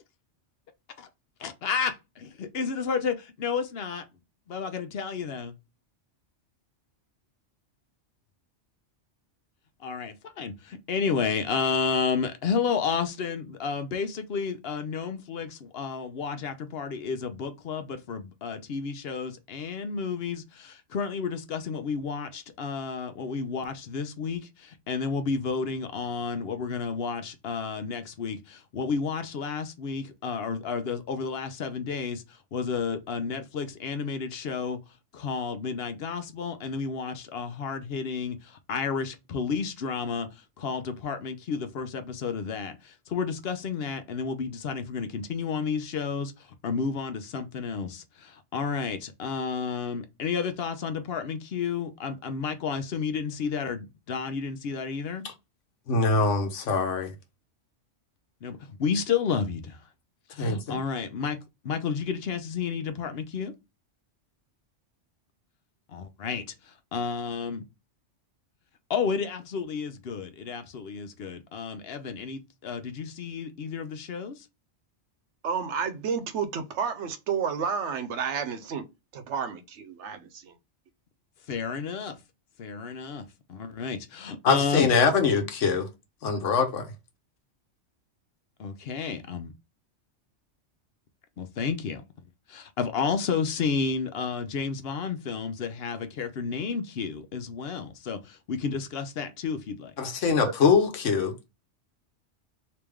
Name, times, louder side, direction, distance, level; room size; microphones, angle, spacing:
voice 1, 1.4-4.0 4.5-5.5 9.8-34.8 35.1-55.2 58.4-59.8 60.3-61.4 61.6-63.5 65.9-67.6 68.9-74.5 81.5-82.2 82.6-84.9 88.6-89.5 91.4-92.0 92.5-99.9, left 5 dB, 60° left, 0.8 m, -31 dB
voice 2, 55.9-57.1 60.4-60.8 84.4-85.9 86.2-86.9 100.0-101.3, left 5 dB, 90° left, 1.2 m, -23 dB
voice 3, 75.4-78.8 79.1-80.5, right 6 dB, 75° right, 1.0 m, -31 dB
3.3 x 3.0 x 3.5 m
omnidirectional pair, 1.2 m